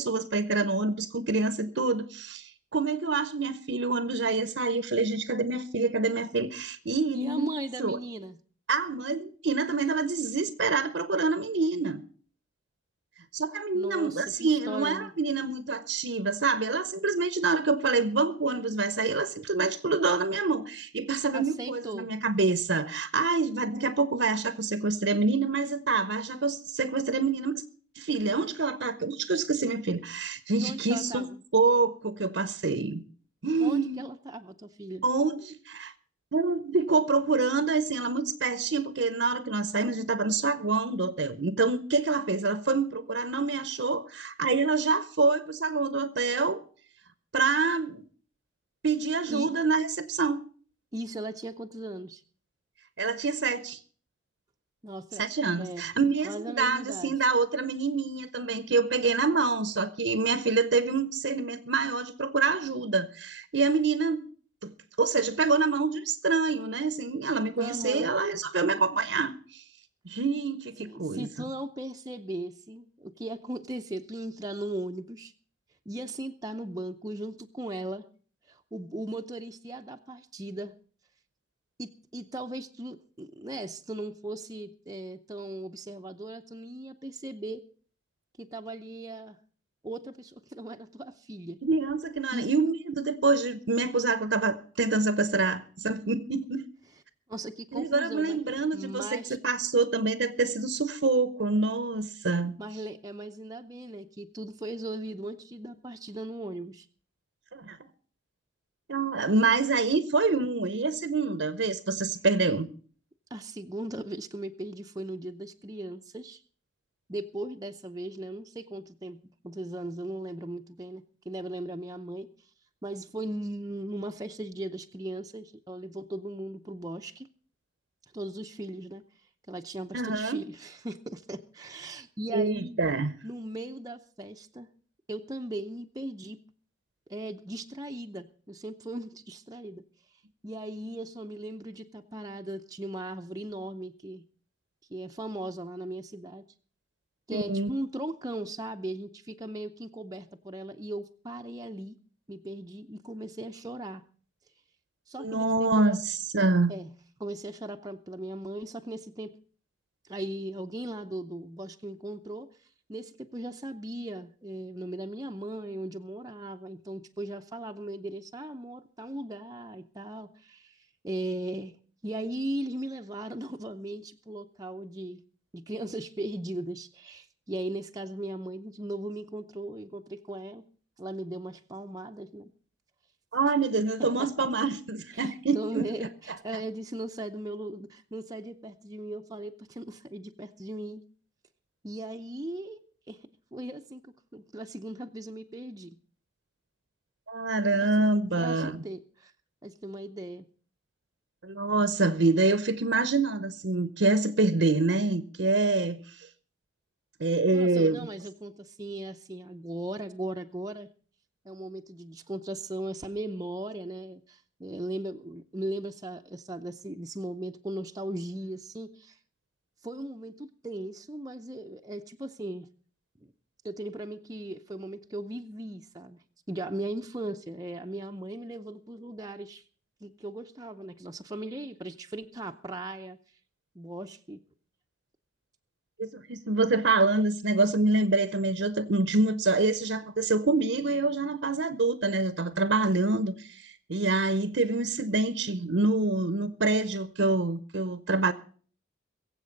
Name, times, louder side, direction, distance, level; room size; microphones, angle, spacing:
voice 1, 0.0-7.5 7.8-8.0 8.7-12.0 13.3-27.6 28.0-31.3 31.5-33.0 33.4-34.0 35.0-35.9 36.3-46.6 47.3-48.0 48.8-50.4 53.0-53.8 55.2-64.3 64.6-69.6 70.0-71.3 91.6-96.7 97.7-102.6 107.5-107.8 108.9-112.7 129.9-130.4 132.3-133.1 147.3-147.7 155.2-156.8 183.3-185.9 197.3-198.8 201.4-206.3 207.2-208.1 236.0-248.3, right 3 dB, 75° right, 0.8 m, -26 dB
voice 2, 7.1-8.4 13.7-15.1 21.3-22.1 30.5-31.4 33.6-35.1 49.3-49.5 50.9-52.2 54.8-55.2 55.6-55.9 56.2-57.1 67.6-68.1 70.8-75.3 75.9-78.0 78.5-80.7 81.8-87.6 88.4-89.4 89.8-91.6 92.3-92.5 97.3-98.4 98.7-99.4 102.6-106.9 113.3-116.4 117.1-119.2 119.4-122.3 122.8-127.3 128.1-129.0 129.5-132.8 133.2-134.7 135.1-136.4 137.1-139.8 140.4-144.2 144.9-146.4 147.3-152.0 152.3-154.0 155.1-156.0 156.4-156.9 157.2-159.3 160.0-162.5 162.9-171.8 172.0-175.2 175.5-180.6 181.0-182.5 184.0-184.3 185.1-191.0 191.8-192.8 193.1-196.0 197.8-197.9 198.4-199.3 199.6-200.5 207.5-210.9 211.4-219.2 219.8-222.7 223.2-223.3 223.6-226.2 226.5-229.6 230.0-233.2 233.7-234.4, right 1 dB, 20° right, 0.6 m, -38 dB
23.0 x 7.9 x 5.2 m
head